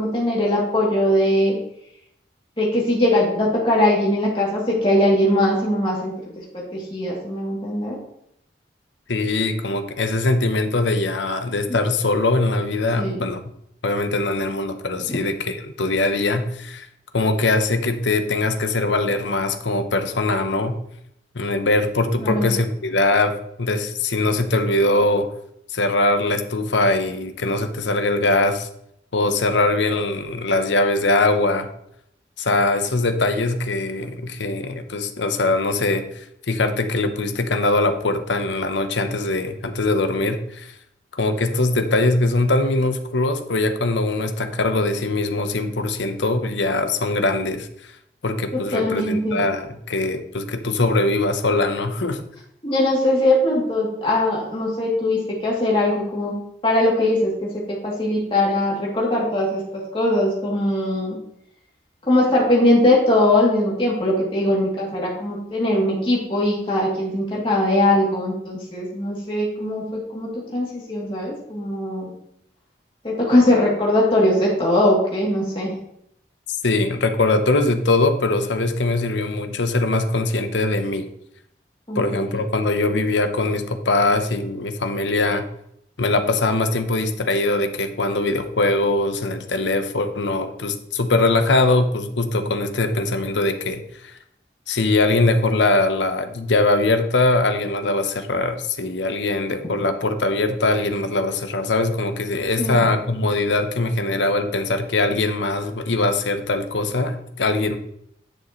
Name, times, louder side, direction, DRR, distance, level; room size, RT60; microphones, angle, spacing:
voice 1, 0.0-1.6 2.6-6.1 6.5-8.0 11.7-11.8 13.0-13.2 15.1-15.2 22.2-22.5 48.5-49.4 52.6-56.4 56.6-61.2 62.1-72.1 73.0-75.7 81.9-82.3 102.6-102.8, left 1 dB, 30° left, -4 dB, 2.6 m, -20 dB
voice 2, 9.1-13.4 13.8-16.9 17.1-20.8 21.3-25.3 25.7-28.7 29.1-31.7 32.4-40.7 41.1-47.9 48.2-52.2 76.5-81.1 81.9-85.5 86.0-94.1 94.7-107.8, left 2 dB, 85° left, 8 dB, 0.8 m, -21 dB
10.0 x 6.6 x 3.1 m, 0.74 s
head